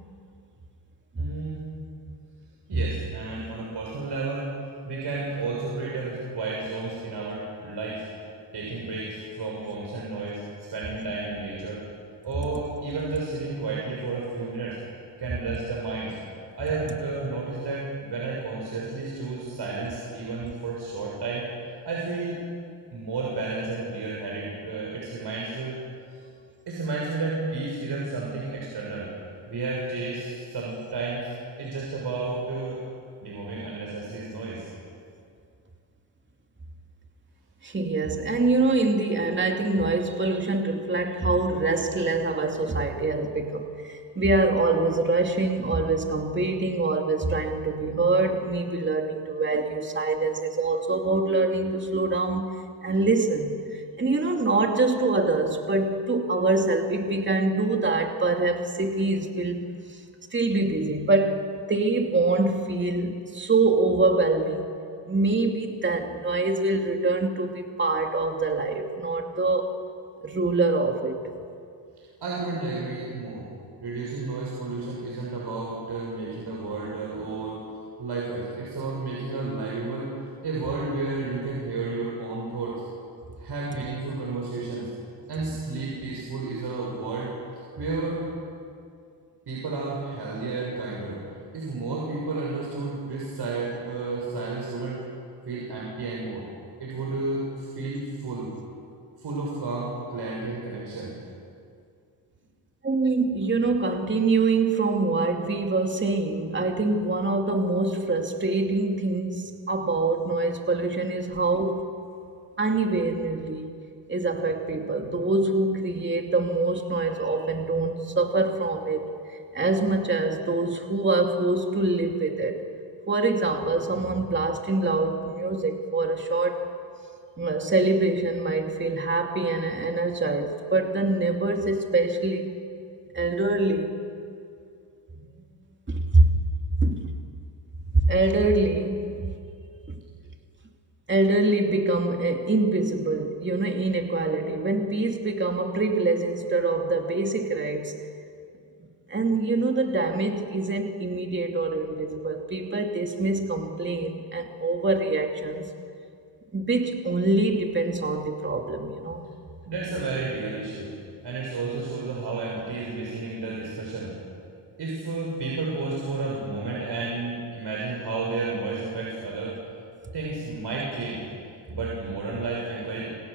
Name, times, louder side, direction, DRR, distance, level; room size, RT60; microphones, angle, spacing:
voice 1, 1.2-1.6 2.7-4.5 4.9-8.1 8.5-11.8 12.2-14.8 15.2-16.2 16.6-21.4 21.9-22.4 22.9-25.8 26.7-29.1 29.5-31.3 31.6-32.8 33.2-34.7 72.2-73.5 73.8-77.6 78.0-80.1 80.4-82.8 83.4-84.9 85.3-87.3 87.8-88.2 89.5-91.2 91.5-95.0 95.5-96.5 96.8-98.5 99.2-101.1 159.7-160.9 161.2-164.1 164.8-169.6 170.1-171.2 171.7-173.1, right 3 dB, 60° right, -4 dB, 7.3 m, -31 dB
voice 2, 37.6-60.0 60.3-64.7 65.1-69.7 70.2-71.2 102.8-111.8 112.6-113.7 114.1-122.6 123.1-126.6 127.4-132.5 133.1-134.0 135.2-135.3 135.9-136.4 136.8-137.1 138.0-139.2 139.9-140.0 141.1-148.1 149.1-155.7 156.5-159.3, right 3 dB, 25° right, 3 dB, 2.7 m, -25 dB
29.5 x 26.5 x 7.0 m, 2.4 s
cardioid pair, 85°, 45 cm